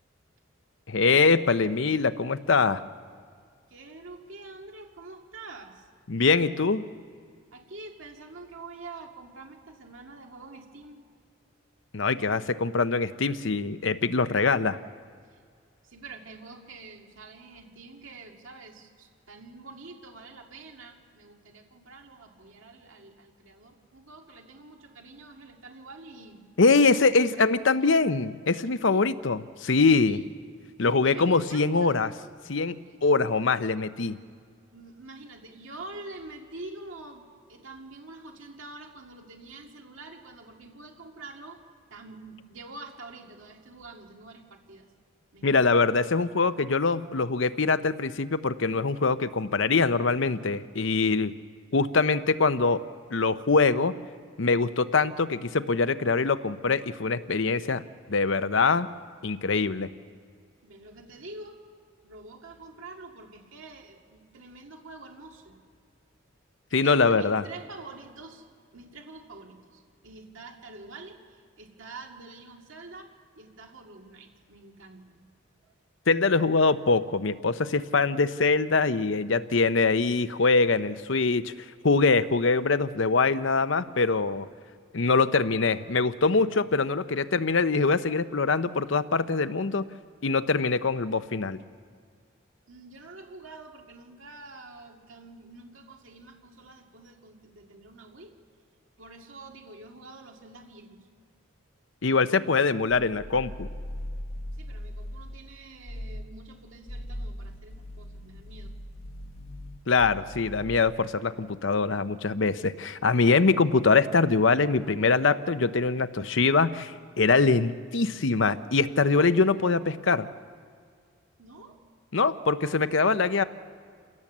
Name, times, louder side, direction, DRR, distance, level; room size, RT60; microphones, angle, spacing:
voice 1, 0.9-2.8 6.1-6.9 11.9-14.8 26.6-30.2 30.8-32.1 32.5-34.2 45.4-51.4 51.7-52.8 53.1-53.9 54.4-57.8 58.1-58.9 59.2-59.9 66.7-67.4 76.1-81.5 81.8-84.5 84.9-89.8 90.2-91.6 102.0-103.7 109.9-120.3 122.1-123.4, left 4 dB, 65° left, 13 dB, 0.8 m, -23 dB
voice 2, 3.7-5.9 7.5-11.0 15.3-15.4 15.8-26.4 26.7-27.5 28.9-29.1 30.0-32.0 32.9-33.0 34.7-41.6 41.9-44.9 45.3-45.7 60.6-61.6 62.0-65.6 66.8-68.5 68.7-75.3 75.7-75.8 92.7-98.3 99.0-101.1 104.6-108.7 121.4-121.8, right 3 dB, 70° right, 2 dB, 2.1 m, -46 dB
sound 1, 102.9-105.5 105.8-106.3 106.8-111.0, left 1 dB, 85° left, 1.6 m, -39 dB
28.5 x 17.5 x 7.4 m, 2.1 s
head